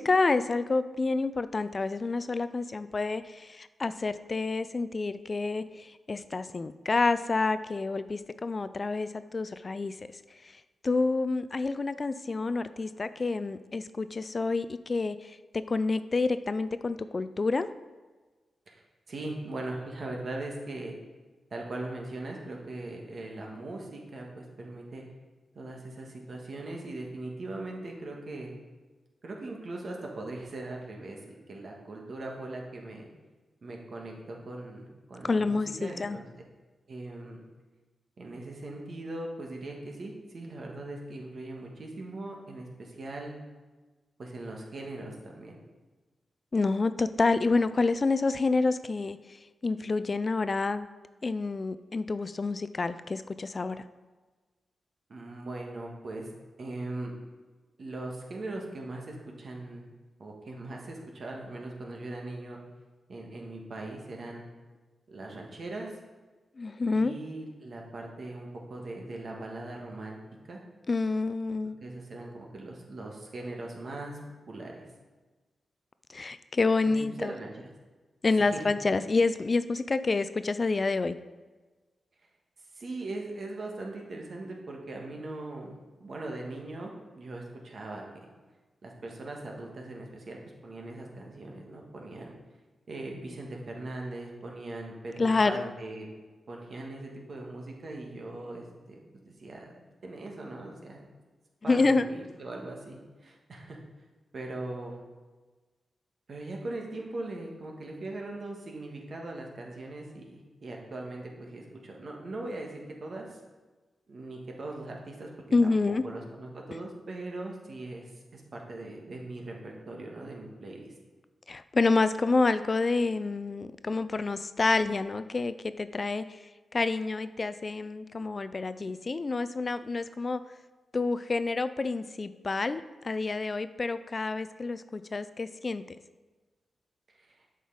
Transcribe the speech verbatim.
Música es algo bien importante. A veces una sola canción puede hacerte sentir que estás en casa, que volviste como otra vez a tus raíces. ¿Tú mm, hay alguna canción o artista que mm, escuches hoy y que te conecte directamente con tu cultura? Sí, bueno, la verdad es que tal cual lo mencionas, creo que eh, la música pues permite todas esas situaciones y definitivamente creo que creo que incluso hasta podría ser al revés, el que la cultura fue la que me me conectó con con la Con la música. música. Entonces, em, en ese sentido, pues diría que sí, sí, la verdad es que influye muchísimo, en especial pues en los géneros también. No, total. Y bueno, ¿cuáles son esos géneros que influyen ahora en, en tu gusto musical que escuchas ahora? Mm, Bueno, pues em, los géneros que más se escuchan o que más se escuchaban, al menos cuando yo era niño en, en mi país, eran las rancheras Ujú. y la parte un poco de, de la balada romántica. Creo Mm, que esos eran como que los, los géneros más populares, qué en bonito. especial las rancheras. En las Sí, rancheras. Y es, y es música que escuchas a día de hoy. sí, es, es bastante interesante porque a mí no, bueno, de niño yo escuchaba que las personas adultas en especial pues ponían esas canciones, ¿no? Ponían eh, Vicente Fernández, ponían Pedro Claro. Infante, ponían ese tipo de música y yo, este, pues decía, quiten eso, ¿no? O sea, es para dormirse o algo así. Pero, pero ya con el tiempo le, como que le fui agarrando significado a las canciones y, y actualmente pues sí escucho. No, no voy a decir que todas, ni que todos los artistas, porque tampoco Ujú. los conozco a todos, pero sí es es parte de de mi repertorio, ¿no? De mi playlist. Bueno, más como algo de, mm, como por nostalgia, ¿no? Que, que te trae cariño y te hace mm, como volver allí, ¿sí? No es una, no es como tu género principal a día de hoy, pero cada vez que lo escuchas, ¿qué sientes?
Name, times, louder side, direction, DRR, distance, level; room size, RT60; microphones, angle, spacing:
voice 1, 0.0-10.0 10.8-15.4 15.7-17.7 35.2-36.2 46.5-49.4 49.6-50.9 51.2-53.8 66.6-67.2 70.9-71.8 76.1-77.4 78.2-81.2 95.2-95.7 101.7-102.1 115.5-116.0 121.5-126.4 126.7-130.4 130.9-135.8, left 3 dB, 45° left, 13 dB, 0.3 m, -28 dB
voice 2, 18.7-20.9 21.5-25.0 25.5-28.5 29.2-33.1 33.6-36.3 36.9-37.4 38.2-43.3 44.2-45.6 55.1-56.3 56.6-57.1 57.8-59.8 60.2-62.6 63.1-64.4 65.1-65.9 66.9-70.2 70.5-70.6 71.8-74.2 74.5-74.9 76.8-77.7 78.4-78.6 82.7-88.0 88.8-92.3 92.9-96.1 96.5-99.0 99.2-99.7 100.0-101.0 101.6-103.8 104.3-105.0 106.3-113.3 114.1-115.3 115.6-118.1 118.3-120.9 137.3-137.5, right 2 dB, 60° right, 0 dB, 1.4 m, -40 dB
7.9 x 5.1 x 3.8 m, 1.3 s
cardioid pair, 55°, 0 cm